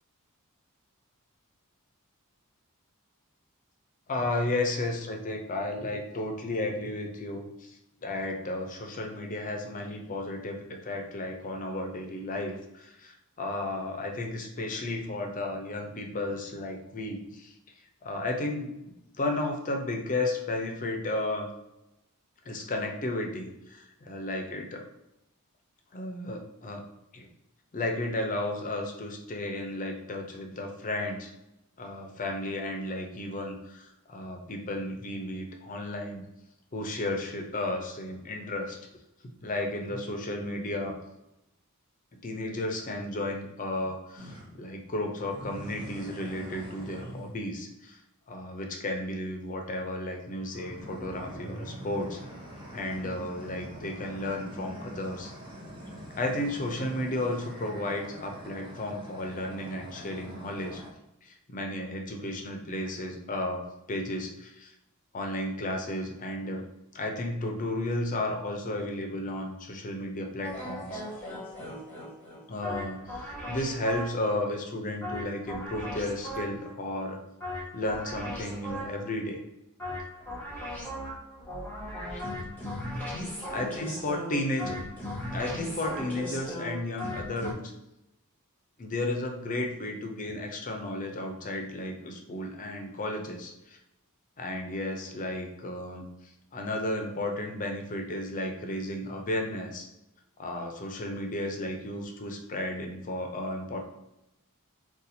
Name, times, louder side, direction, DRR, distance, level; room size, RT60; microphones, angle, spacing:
voice 1, 4.1-10.6 10.8-17.5 18.0-21.5 22.4-24.8 25.9-26.8 27.1-27.3 27.7-31.3 31.8-36.3 36.7-38.8 39.2-41.0 42.2-48.0 48.3-52.2 52.7-55.3 56.1-60.8 61.2-64.7 65.1-66.6 66.9-71.0 72.5-77.2 77.7-79.4 79.9-80.0 83.2-84.8 85.3-87.6 88.8-93.8 94.4-96.0 96.5-99.9 100.4-103.8, left 1 dB, 35° left, 2 dB, 0.5 m, -33 dB
sound 1, 44.2-44.5 45.2-47.4 50.5-60.9, right 1 dB, 20° right, 0.7 m, -43 dB
sound 2, 70.4-74.3 75.0-76.7 77.4-79.1 79.8-87.5, left 1 dB, 10° left, 0.9 m, -38 dB
4.1 x 2.3 x 2.7 m, 0.89 s
head